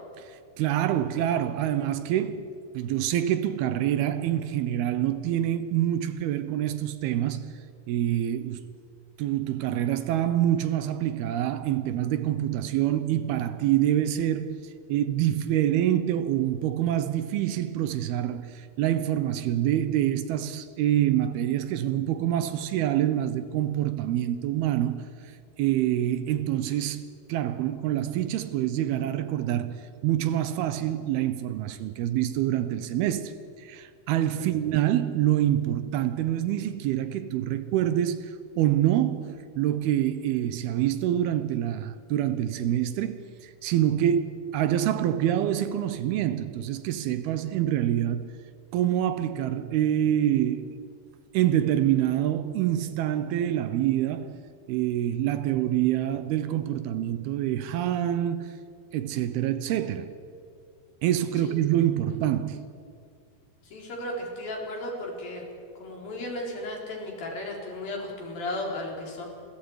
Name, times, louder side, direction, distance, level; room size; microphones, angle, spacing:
voice 1, 0.3-7.5 7.9-8.7 9.2-14.6 14.9-25.0 25.6-48.3 48.7-50.8 51.3-54.4 54.7-58.5 58.9-60.1 61.0-62.6, right 11 dB, 80° right, 2.6 m, -26 dB
voice 2, 63.6-65.5 65.8-69.2, left 1 dB, 60° left, 5.6 m, -35 dB
29.5 x 22.0 x 4.8 m
omnidirectional pair, 4.7 m